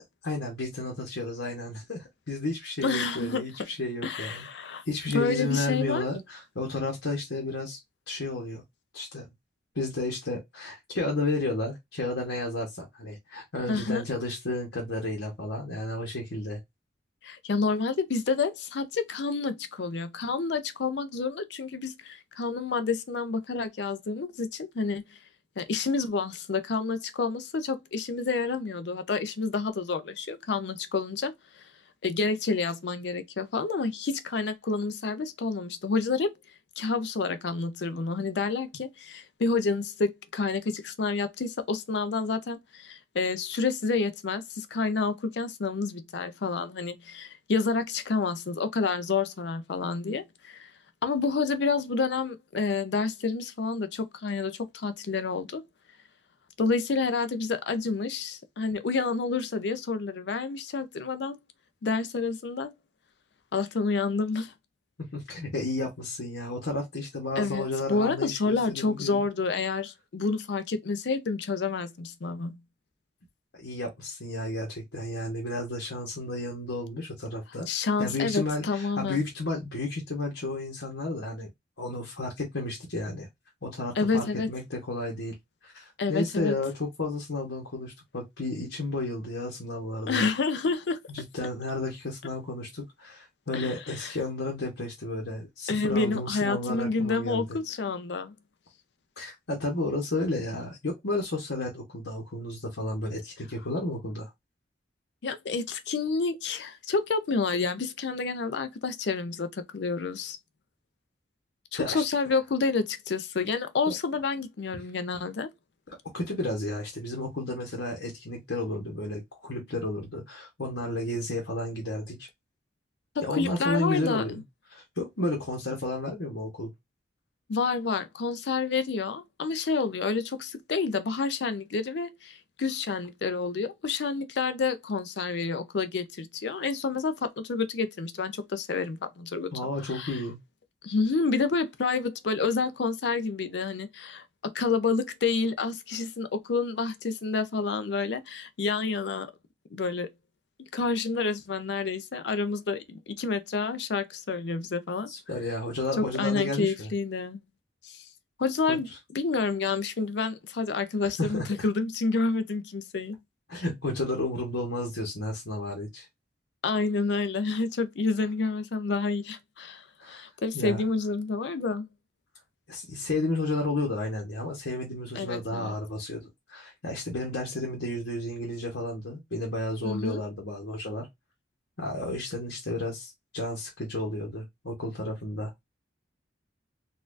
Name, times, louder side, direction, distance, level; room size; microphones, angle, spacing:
voice 1, 0.2-4.5 4.9-7.8 8.1-8.6 8.9-9.3 9.7-16.6 65.1-69.2 73.5-77.7 78.0-81.5 81.8-83.3 83.6-85.3 85.6-90.3 91.1-97.5 99.2-104.3 111.8-112.0 113.9-114.0 116.1-122.3 123.2-124.4 124.7-126.7 139.5-140.4 155.1-156.9 158.7-158.8 161.2-161.7 163.5-166.1 170.0-170.3 170.5-170.8 172.7-181.1 181.8-185.5, left 2 dB, 85° left, 1.1 m, -32 dB
voice 2, 2.8-3.4 4.0-4.8 5.1-6.1 13.7-14.0 17.2-25.0 25.6-31.6 32.0-36.3 36.8-50.7 51.0-55.6 56.6-61.4 61.8-62.7 63.5-64.5 67.4-72.6 77.7-79.2 84.0-84.5 86.0-86.5 90.1-91.0 91.4-91.5 93.5-94.1 95.7-98.3 105.2-110.4 111.7-115.5 123.2-124.2 127.5-139.5 139.8-140.2 140.8-149.3 149.7-150.1 150.7-155.1 156.0-157.4 157.8-158.1 158.4-163.2 166.6-171.9 175.1-175.7 179.8-180.2, left 4 dB, 65° left, 0.5 m, -29 dB
4.1 x 2.4 x 2.5 m
head